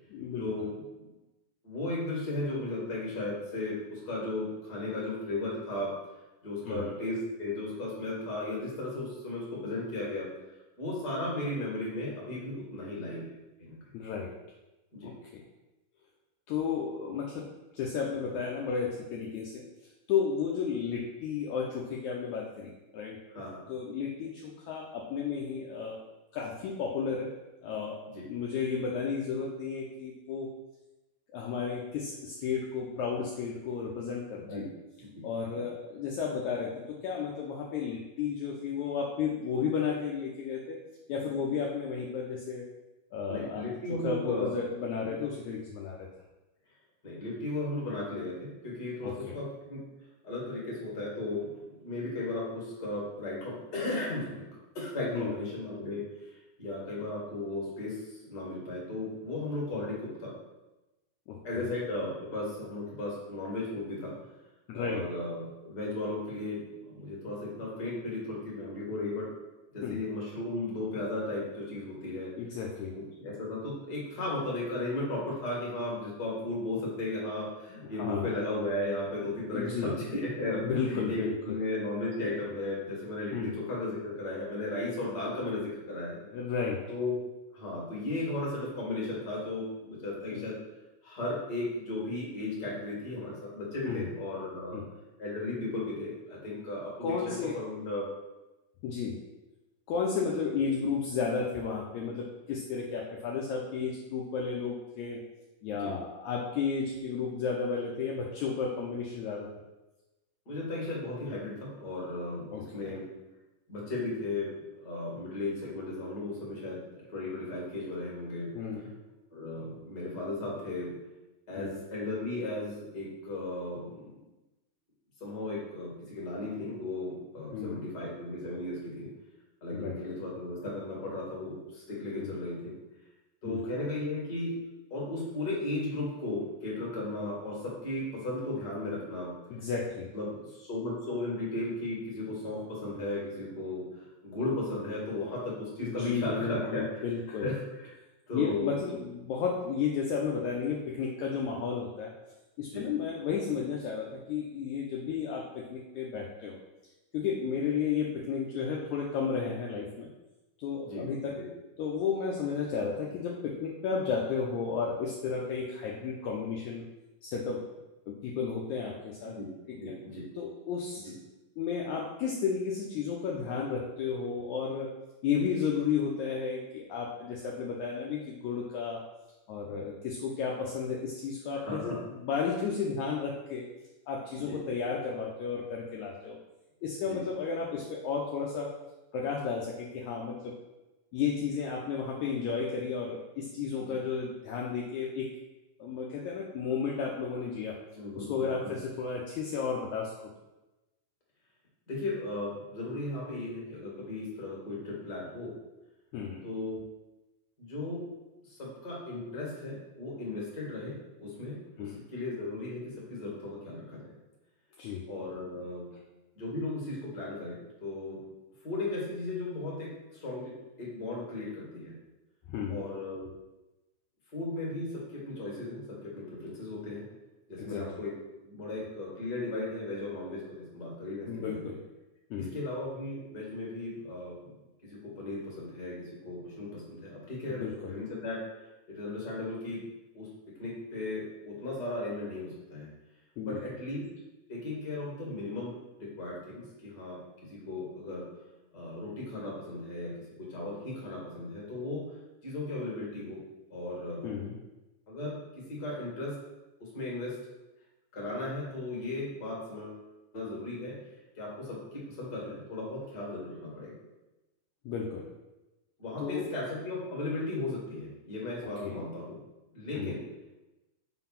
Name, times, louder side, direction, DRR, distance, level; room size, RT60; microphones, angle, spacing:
voice 1, 0.1-0.5 6.7-6.9 13.9-14.4 15.0-15.4 16.5-17.5 17.7-19.6 20.1-23.2 23.7-26.0 26.3-27.3 27.6-28.0 28.3-30.5 31.3-34.6 35.2-40.8 41.1-42.7 43.1-43.6 44.0-46.1 49.0-49.4 55.1-55.3 59.7-59.9 61.3-61.7 64.7-65.1 69.8-70.0 72.4-72.9 77.7-78.2 79.5-79.9 80.5-81.6 83.3-83.5 86.3-86.8 90.3-90.4 93.9-94.1 94.7-94.8 97.0-97.5 98.8-99.2 99.9-105.2 105.6-109.5 112.5-113.0 118.5-118.9 121.6-121.7 127.5-127.8 129.7-130.0 132.2-132.3 133.4-133.6 139.5-140.1 145.8-147.5 148.3-152.1 152.6-156.6 157.1-160.1 160.6-161.4 161.8-166.9 167.2-167.6 168.1-169.4 169.7-169.9 170.4-171.0 171.6-174.9 175.2-179.0 179.5-183.7 184.1-186.4 186.8-188.7 189.1-190.5 191.1-195.3 195.8-197.7 198.2-200.3 206.1-206.4 211.8-212.0 214.8-215.0 222.5-222.8 227.6-228.0 231.3-231.8 232.3-232.5 237.5-238.0 243.4-243.6 254.2-254.6 264.9-265.3 266.2-266.5 268.8-269.0 270.0-270.1, left 6 dB, 75° left, -2 dB, 1.9 m, -33 dB
voice 2, 1.6-5.9 6.4-10.3 10.8-13.2 13.6-13.8 14.9-15.1 23.3-23.7 28.1-28.2 34.4-34.7 35.0-35.2 35.5-35.6 43.3-44.6 45.0-45.1 47.0-49.8 50.2-54.4 54.7-56.0 56.6-60.3 61.4-64.1 64.7-69.3 69.7-72.3 73.0-86.2 86.9-87.2 87.5-90.6 91.0-94.8 95.2-98.0 105.8-105.9 110.5-113.0 113.7-114.5 114.8-118.5 119.3-120.9 121.5-124.1 125.2-129.1 129.6-132.7 133.4-134.5 134.9-139.3 140.1-147.0 147.3-147.9 148.3-148.7 152.7-152.8 160.8-161.5 169.2-170.3 171.0-171.1 181.5-182.0 184.3-184.6 187.0-187.2 193.8-194.0 197.9-198.8 201.9-205.5 206.4-206.8 207.6-208.0 208.4-214.0 215.1-215.9 216.4-218.2 218.6-221.9 222.7-223.2 224.3-227.1 227.5-228.2 228.4-231.7 232.3-234.4 234.8-238.4 238.9-239.8 240.1-240.3 240.6-242.9 243.4-244.0 244.5-248.3 248.7-250.1 250.4-252.0 252.4-253.4 253.7-254.2 255.1-256.3 256.8-257.3 258.1-260.0 260.3-261.0 261.4-263.9 266.0-269.4 269.7-270.2, left 2 dB, 35° left, -5 dB, 2.0 m, -36 dB
4.9 x 3.9 x 5.7 m, 1.0 s
omnidirectional pair, 3.7 m